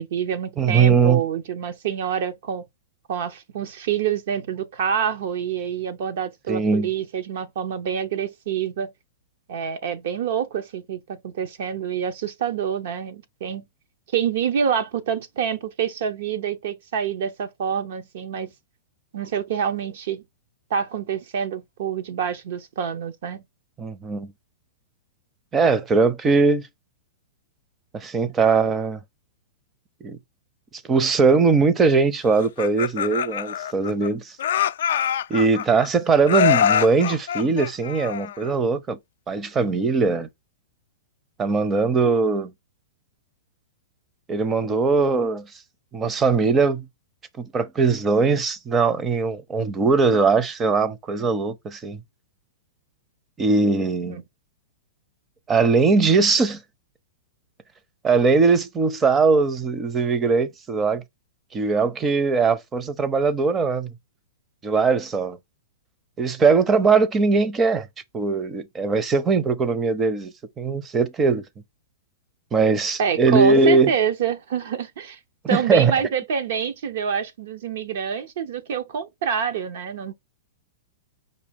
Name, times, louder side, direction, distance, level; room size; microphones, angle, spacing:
voice 1, 0.0-2.6 3.1-8.9 9.5-13.6 14.1-18.5 19.1-20.2 20.7-23.4 54.1-54.2 73.0-75.2 75.5-80.1, right 8 dB, 65° right, 0.7 m, -27 dB
voice 2, 0.6-1.2 6.5-6.9 23.8-24.3 25.5-26.7 27.9-29.0 30.0-30.2 30.9-34.3 35.3-39.0 39.3-40.3 41.4-42.5 44.3-45.5 45.9-46.9 47.4-52.0 53.4-54.2 55.5-56.6 58.0-61.0 61.5-63.9 64.6-65.4 66.2-67.9 68.1-71.4 72.5-73.9 75.5-75.9, right 4 dB, 20° right, 0.6 m, -20 dB
Laughter, 32.4-34.1 34.4-35.9 36.3-38.5, left 9 dB, 70° left, 0.3 m, -24 dB
5.2 x 2.3 x 3.5 m
hypercardioid pair, 125°, 0 cm